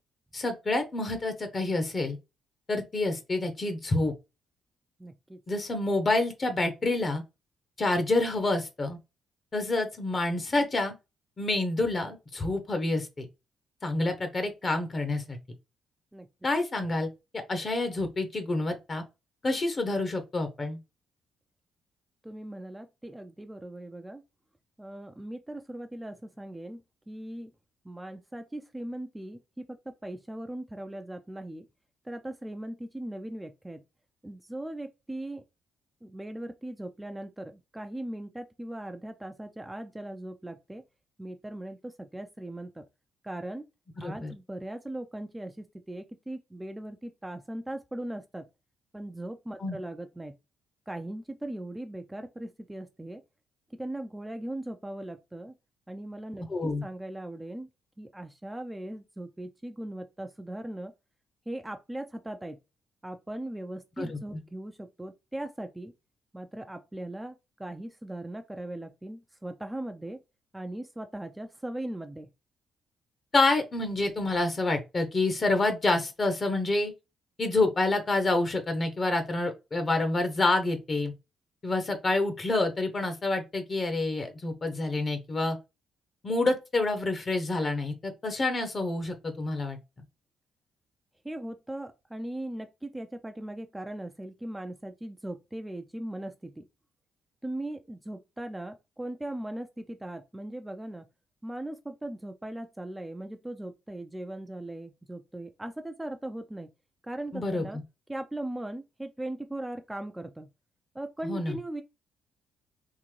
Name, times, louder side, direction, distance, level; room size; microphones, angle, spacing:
voice 1, 0.3-2.2 2.7-4.1 5.5-7.2 7.8-9.0 9.5-10.9 11.4-13.2 13.8-15.4 16.4-17.1 17.3-19.0 19.4-20.8 44.0-44.3 49.6-49.8 56.5-56.8 64.0-64.4 73.3-76.9 77.4-81.1 81.6-85.6 86.2-89.8 107.3-107.8 111.2-111.6, left 2 dB, 35° left, 0.8 m, -28 dB
voice 2, 5.0-5.4 16.1-16.3 22.2-24.2 24.8-26.8 27.1-27.5 27.8-31.6 32.0-33.8 34.2-35.4 36.0-40.8 41.2-42.9 43.2-43.7 44.0-48.5 48.9-50.3 50.9-53.2 53.7-55.5 55.9-57.7 58.0-60.9 61.5-62.6 63.0-65.9 66.3-70.2 70.5-72.3 91.2-96.7 97.4-101.1 101.4-106.7 107.0-107.8 108.1-110.5 110.9-111.8, right 1 dB, 10° right, 0.4 m, -39 dB
3.7 x 2.6 x 3.0 m
cardioid pair, 90°, 0 cm